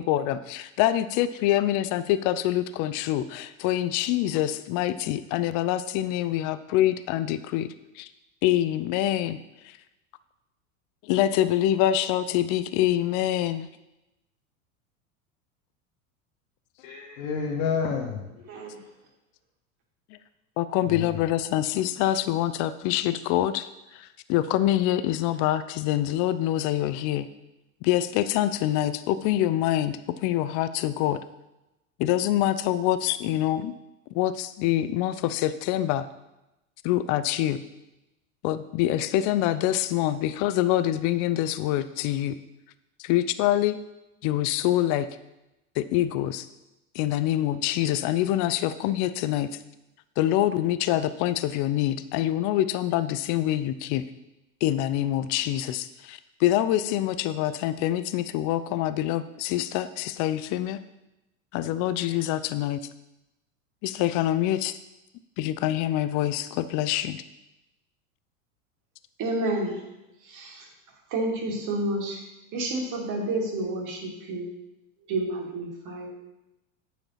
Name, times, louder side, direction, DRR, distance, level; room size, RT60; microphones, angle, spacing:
voice 1, 0.0-7.7 8.0-8.1 8.4-9.4 11.1-13.7 20.6-23.7 24.3-27.3 27.8-31.2 32.0-33.7 34.1-36.1 36.8-37.6 38.4-42.4 43.0-43.8 44.2-45.1 45.8-46.5 46.9-49.5 50.2-54.0 54.6-60.8 61.5-62.8 63.8-64.7 65.4-67.2, left 13 dB, 45° left, 14 dB, 0.6 m, -25 dB
voice 2, 16.8-18.6 20.8-21.3, left 6 dB, 70° left, 0 dB, 1.4 m, -30 dB
voice 3, 18.5-18.8 69.2-69.7 70.3-70.6 71.1-72.2 72.5-74.5 75.1-76.1, right 2 dB, 45° right, 0 dB, 2.7 m, -29 dB
9.1 x 5.0 x 5.7 m, 0.94 s
hypercardioid pair, 95°, 42 cm